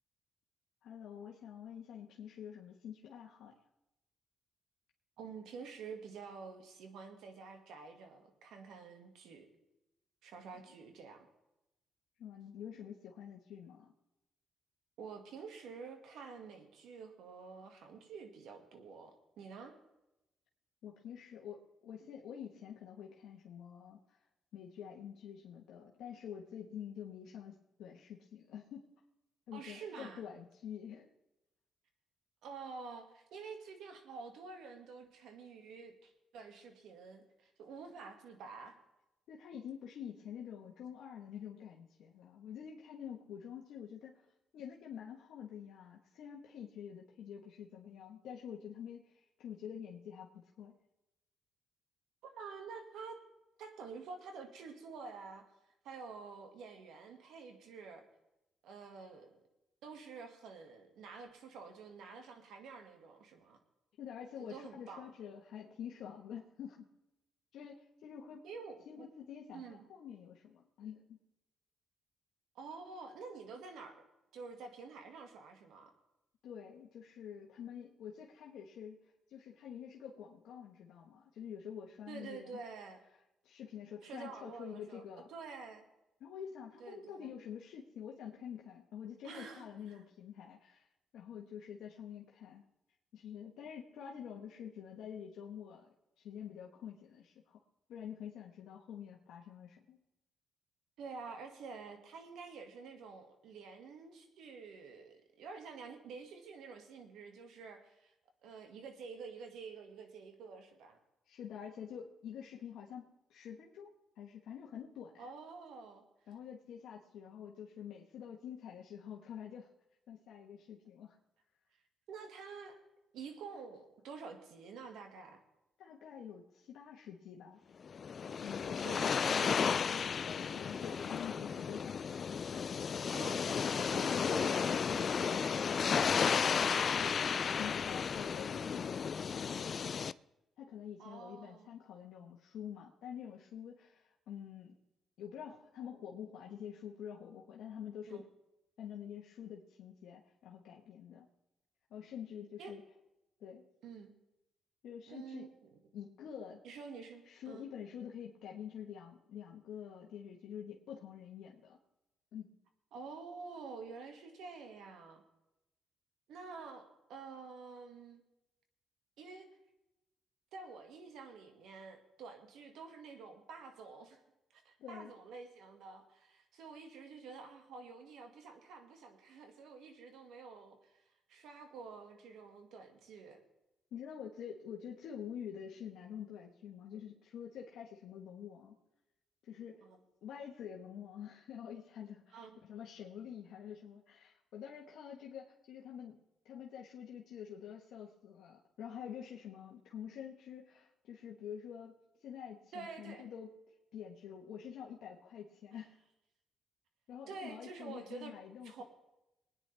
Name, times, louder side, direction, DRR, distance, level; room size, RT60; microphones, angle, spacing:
voice 1, 0.8-3.5 12.2-13.9 20.8-24.0 24.5-28.8 29.5-31.1 39.3-44.3 44.5-50.7 64.0-66.8 67.5-68.5 68.9-69.6 69.9-71.2 76.4-79.0 79.3-82.6 83.4-85.3 86.2-90.9 91.1-92.6 93.1-97.6 97.9-100.0 111.3-115.3 116.3-119.7 120.1-121.2 125.8-127.6 128.4-132.3 136.9-140.0 140.6-144.7 145.2-148.2 148.8-151.3 151.9-152.8 153.4-153.7 154.8-155.5 155.9-156.6 157.3-161.8 162.3-162.5 174.8-175.1 183.9-188.8 189.4-189.8 190.2-192.4 192.7-196.2 196.4-201.9 202.2-203.5 203.9-206.0 207.1-208.8, left 8 dB, 80° left, -1 dB, 1.4 m, -47 dB
voice 2, 5.2-9.5 10.2-11.3 15.0-19.7 29.5-30.2 32.4-38.8 52.2-53.2 53.6-55.4 55.8-58.0 58.6-59.4 59.8-63.6 64.4-65.1 68.4-69.1 69.5-69.9 72.6-73.9 74.3-75.9 82.1-83.0 84.0-85.0 85.3-85.9 86.8-87.3 89.2-90.0 101.0-108.1 108.4-111.0 115.2-116.0 122.1-122.8 123.1-125.4 128.2-129.6 133.1-136.7 141.0-141.7 148.1-148.2 152.6-152.7 153.8-154.1 155.1-155.8 156.6-157.7 162.9-165.2 166.3-168.2 169.2-169.5 170.5-174.2 174.5-181.0 181.3-183.4 189.8-190.0 192.3-192.6 202.7-203.2 205.7-205.8 207.3-208.3 208.6-208.8, right 5 dB, 80° right, 5 dB, 2.0 m, -49 dB
sound 1, 127.9-140.1, left 6 dB, 45° left, 0.4 m, -33 dB
21.0 x 9.9 x 3.5 m, 0.93 s
cardioid pair, 90°, 0 cm